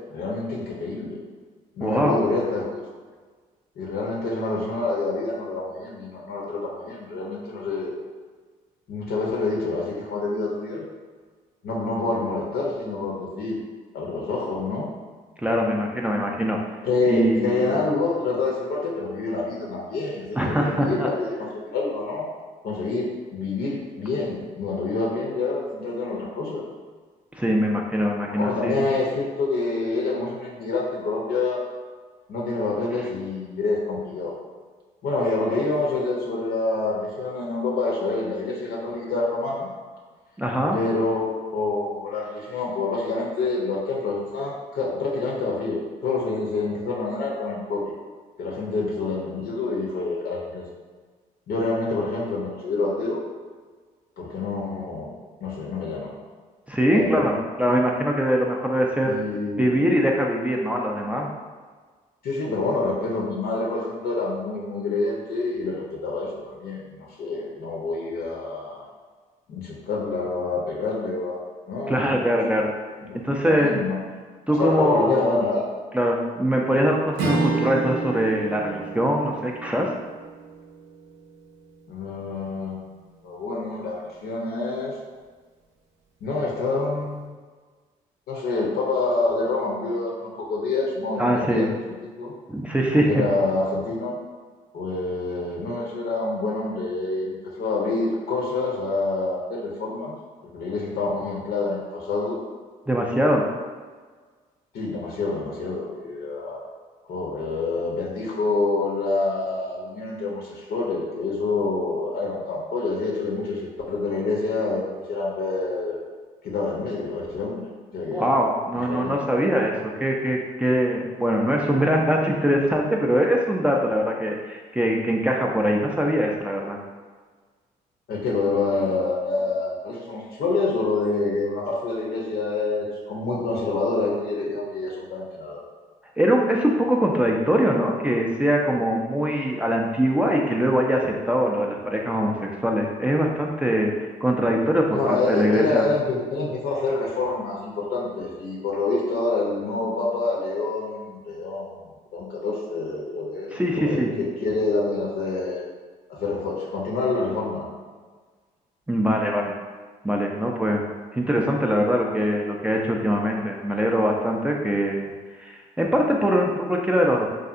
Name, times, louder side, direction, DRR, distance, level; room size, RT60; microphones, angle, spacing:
voice 1, 0.1-1.2 1.8-2.8 3.8-7.9 8.9-10.9 11.6-13.6 13.9-14.9 16.8-22.3 22.6-23.1 23.3-26.7 28.3-31.6 32.3-34.3 35.0-39.7 40.7-48.0 48.4-50.6 51.5-53.2 54.2-55.1 55.4-56.1 56.9-57.2 59.0-59.7 62.2-68.9 69.5-71.4 71.7-72.1 73.0-74.1 74.5-75.6 81.9-82.8 83.2-85.0 86.2-87.4 88.3-92.3 92.9-94.2 94.7-100.2 100.5-102.4 104.7-106.6 107.1-116.0 116.4-118.3 118.8-119.1 128.1-135.6 144.9-155.6 156.1-157.7, left 3 dB, 65° left, -3 dB, 0.6 m, -27 dB
voice 2, 1.8-2.2 15.4-16.6 17.1-17.8 20.4-21.1 27.4-28.8 40.4-40.8 56.7-59.2 59.6-61.3 71.9-72.7 73.1-73.8 74.5-75.4 75.9-79.9 91.2-91.7 92.5-93.1 102.9-103.5 118.1-126.8 136.2-142.4 142.6-143.9 144.2-145.9 153.5-154.1 158.9-159.5 160.0-160.9 161.1-165.1 165.4-167.3, equal, 5° right, -1 dB, 0.4 m, -22 dB
Strum, 77.2-81.8, right 4 dB, 90° right, 0.4 m, -30 dB
2.6 x 2.4 x 2.4 m, 1.5 s
supercardioid pair, 60°, 18 cm